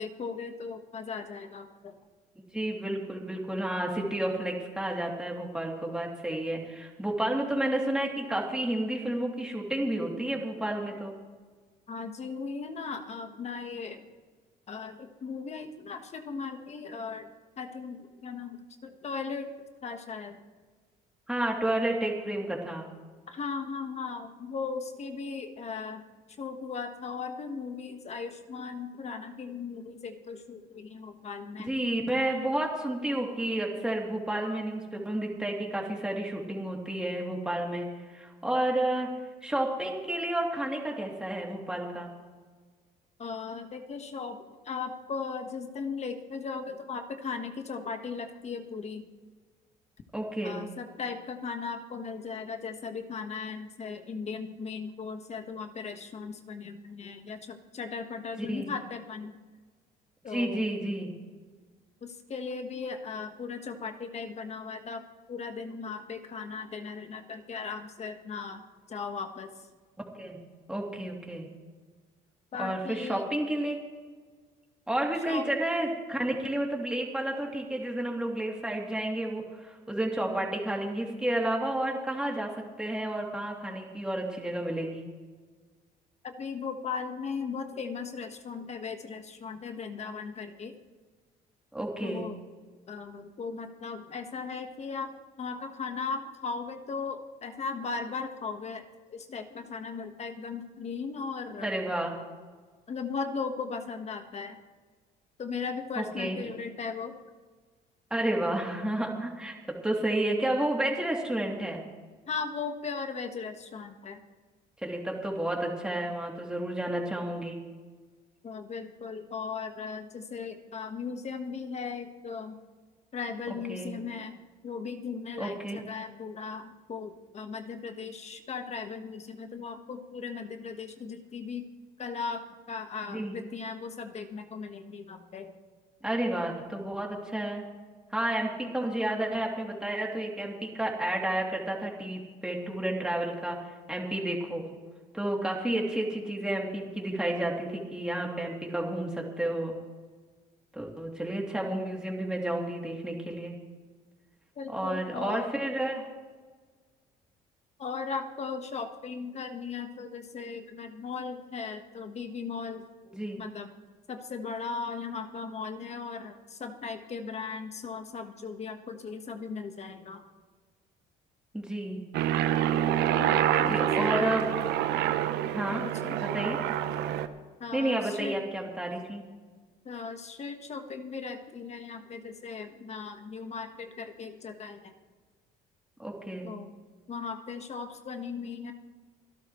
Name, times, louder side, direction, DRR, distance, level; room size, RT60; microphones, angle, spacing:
voice 1, 0.0-2.0 11.9-14.1 14.7-17.3 17.6-19.5 19.8-20.4 23.3-26.0 26.3-31.8 43.2-49.1 50.4-59.3 60.2-60.7 62.0-68.6 68.9-69.5 72.5-73.3 75.2-75.5 86.2-90.8 92.0-92.4 92.9-101.7 102.9-104.6 105.4-107.2 112.3-114.2 118.4-122.6 123.1-124.4 124.6-131.7 132.0-135.5 145.7-145.9 154.6-155.5 157.8-162.8 163.4-163.7 164.1-170.2 173.2-174.4 175.7-176.2 177.6-178.4 179.8-184.9 186.4-186.7 187.1-188.7, left 5 dB, 40° left, 6 dB, 1.3 m, -37 dB
voice 2, 2.5-11.1 21.3-22.9 31.6-37.9 38.1-39.1 39.4-42.1 50.1-50.6 58.4-58.7 60.3-61.1 70.2-70.4 70.7-71.5 72.6-73.8 74.9-82.5 82.8-85.1 91.7-92.3 101.6-102.1 106.0-106.4 108.1-111.8 114.8-117.6 123.7-123.9 125.4-125.8 133.1-133.4 136.0-137.6 138.1-144.7 145.1-149.7 150.7-153.5 154.7-156.0 163.1-163.4 171.5-172.0 173.6-174.5 175.4-175.8 176.2-176.6 177.7-179.2 186.0-186.5, right 1 dB, 5° right, -1 dB, 2.9 m, -31 dB
Aircraft, 172.1-177.3, right 11 dB, 80° right, 0.8 m, -27 dB
25.5 x 12.5 x 3.1 m, 1.4 s
cardioid pair, 110°, 17 cm